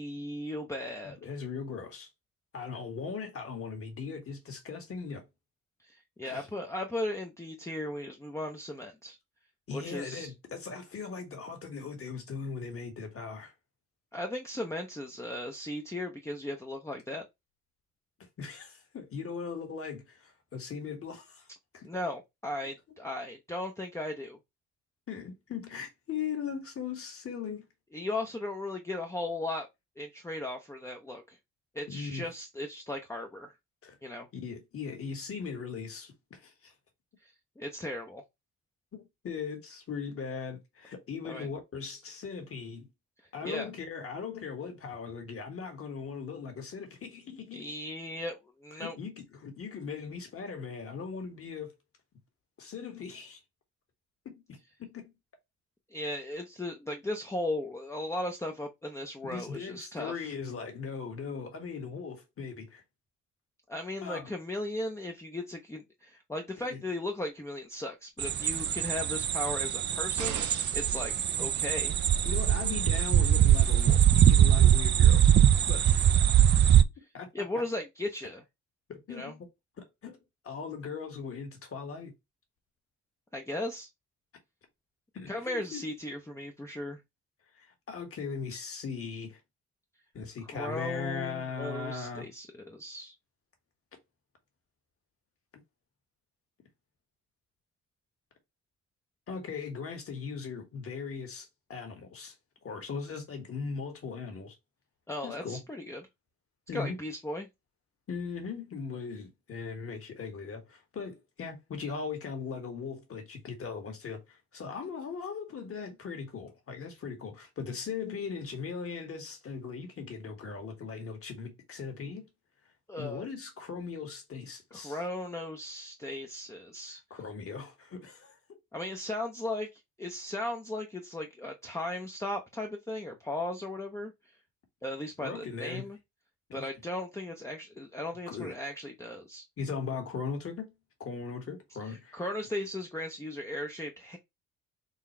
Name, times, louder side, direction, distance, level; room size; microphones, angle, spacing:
voice 1, 0.0-1.3 5.8-9.2 9.7-10.3 14.1-17.3 21.8-24.4 27.9-29.7 30.0-31.4 31.7-33.5 34.0-34.3 37.2-38.2 41.2-41.5 43.2-43.7 47.5-49.0 55.9-60.3 63.7-71.1 71.4-71.9 77.3-78.4 79.1-79.4 83.3-83.9 85.3-87.0 90.5-93.1 105.1-106.0 106.7-107.5 122.9-123.3 124.7-127.0 128.7-134.3 134.8-136.0 136.5-139.4 141.8-144.2, left 1 dB, 10° left, 0.6 m, -37 dB
voice 2, 1.0-2.1 2.5-5.2 6.2-6.5 9.7-13.5 18.4-21.5 21.7-21.9 25.1-27.7 31.9-32.2 33.8-33.9 34.3-36.7 38.9-42.9 43.3-47.7 48.8-51.7 52.6-53.4 54.2-55.1 59.2-62.8 64.0-64.3 66.6-66.8 72.2-76.1 77.1-77.3 78.9-79.5 79.8-80.2 80.4-82.1 85.1-85.8 87.5-89.4 90.1-92.3 99.3-102.3 102.6-104.5 105.2-105.6 106.7-107.0 108.1-122.3 123.0-125.0 126.9-128.6 135.2-135.8 136.5-136.7 138.3-138.5 139.6-140.7 141.0-142.2, left 5 dB, 50° left, 1.6 m, -39 dB
sound 1, 68.2-76.8, right 10 dB, 35° right, 0.4 m, -22 dB
sound 2, 70.2-71.0 72.6-72.7, right 7 dB, 70° right, 1.0 m, -38 dB
3.9 x 2.4 x 4.2 m
cardioid pair, 90°, 30 cm